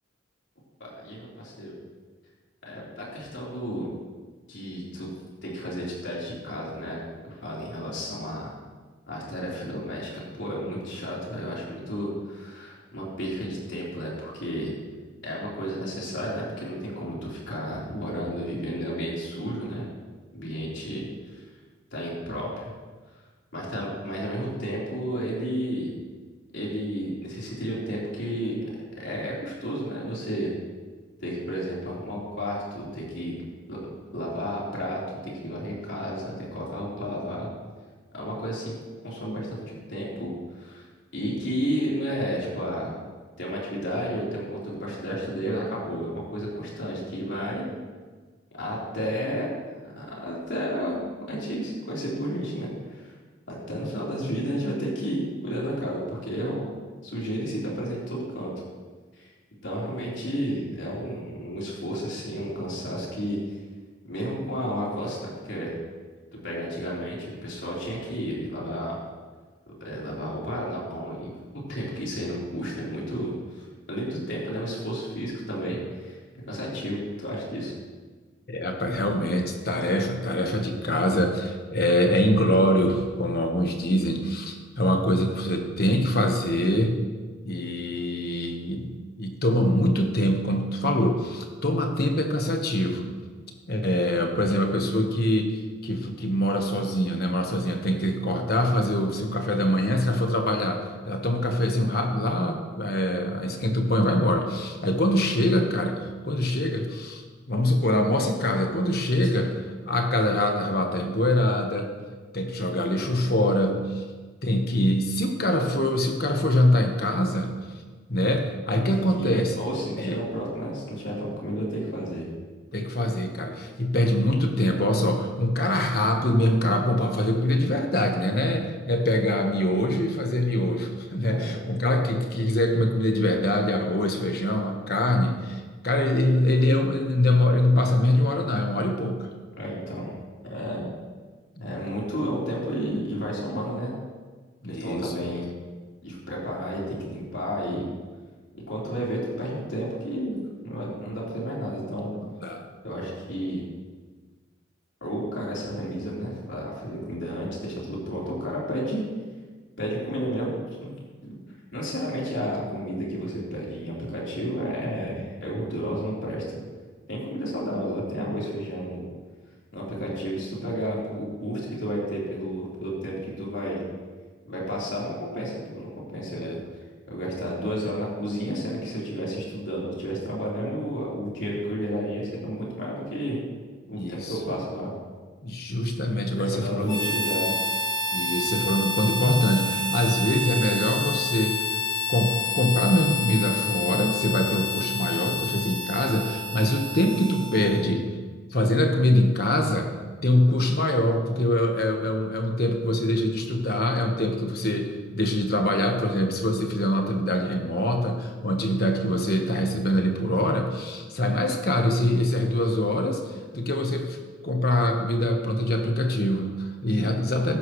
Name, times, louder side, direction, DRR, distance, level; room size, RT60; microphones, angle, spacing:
voice 1, 0.8-1.7 2.6-3.9 4.5-5.1 5.4-8.5 9.1-14.7 15.2-19.9 20.3-21.0 21.3-21.4 21.9-22.7 23.5-25.9 26.5-28.5 29.0-30.5 31.2-33.4 33.7-33.8 34.1-37.5 38.1-38.7 39.0-40.9 41.1-42.9 43.4-47.6 48.6-49.5 49.8-53.1 53.5-56.6 57.0-58.5 59.2-59.3 59.6-63.6 64.1-65.7 66.4-69.0 69.8-71.3 71.7-76.2 76.5-77.7 109.2-109.5 118.7-118.9 119.2-122.3 131.3-131.6 139.6-140.1 140.5-140.8 141.6-143.9 144.6-145.5 146.0-147.8 148.5-150.3 150.6-152.1 152.8-153.6 155.0-159.0 159.8-160.5 160.8-160.9 161.2-161.3 161.7-166.6 167.1-169.0 169.7-173.8 174.4-176.5 177.1-183.4 183.9-184.9 186.4-187.6 216.9-217.6, equal, 75° left, -5 dB, 4.1 m, -32 dB
voice 2, 78.5-87.0 87.4-93.1 93.7-106.0 106.2-107.2 107.5-109.5 109.8-111.9 112.3-114.0 114.4-117.5 118.1-119.6 120.0-120.2 122.7-139.3 141.6-141.8 144.6-145.3 152.4-152.6 176.4-176.6 183.9-184.3 185.4-187.0 188.1-191.6 192.1-198.1 198.5-199.9 200.2-214.2 214.4-217.6, left 1 dB, 55° left, 4 dB, 1.3 m, -24 dB
Harmonica, 186.9-197.9, left 3 dB, 20° left, 2.3 m, -29 dB
16.0 x 11.5 x 3.2 m, 1.4 s
head